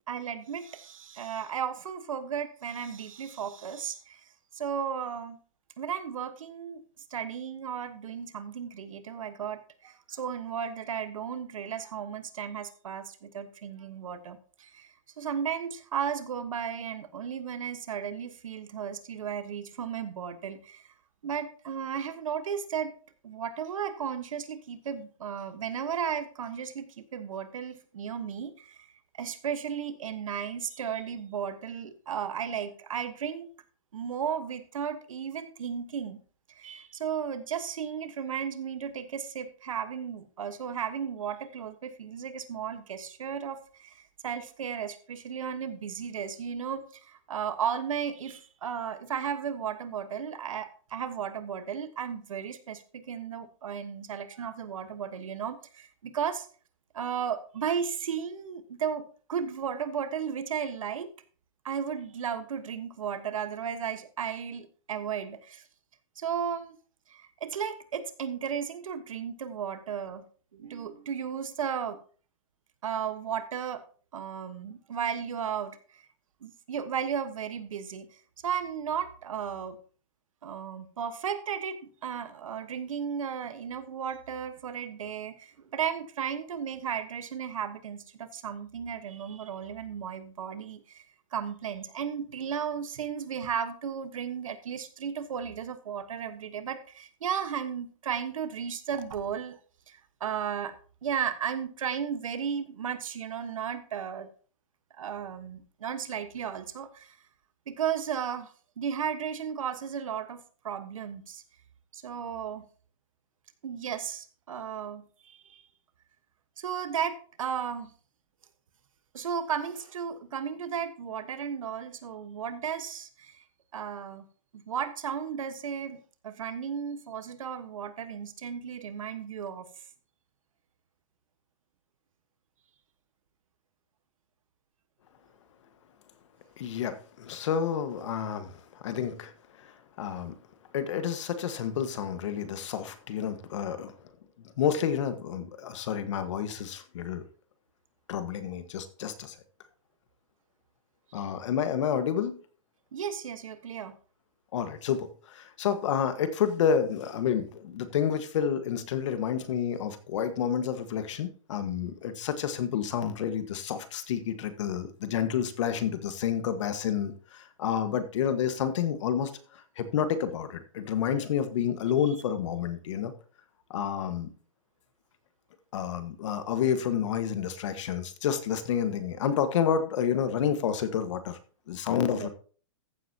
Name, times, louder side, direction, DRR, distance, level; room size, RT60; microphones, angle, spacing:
voice 1, 0.1-4.2 4.5-5.4 5.8-6.8 7.1-20.9 21.2-22.9 23.2-28.9 29.2-33.5 33.9-36.2 36.5-56.5 56.9-61.1 61.6-65.6 66.2-66.8 67.1-70.2 70.5-72.0 72.8-73.8 74.1-76.0 76.4-79.8 80.4-91.0 91.3-99.6 99.9-100.7 101.0-104.3 104.9-107.2 107.7-111.4 111.9-112.7 113.6-115.6 116.6-117.9 119.1-123.4 123.7-124.2 124.5-129.8 152.9-153.9 182.1-182.3, right 8 dB, 85° right, 11 dB, 1.3 m, -34 dB
voice 2, 136.6-139.3 139.6-140.3 140.7-143.9 144.6-147.2 148.1-149.4 151.1-152.4 154.5-173.1 173.7-174.3 175.7-181.4 181.7-182.3, left 8 dB, 65° left, 10 dB, 1.5 m, -29 dB
14.5 x 7.8 x 2.9 m, 0.41 s
hypercardioid pair, 145°, 17 cm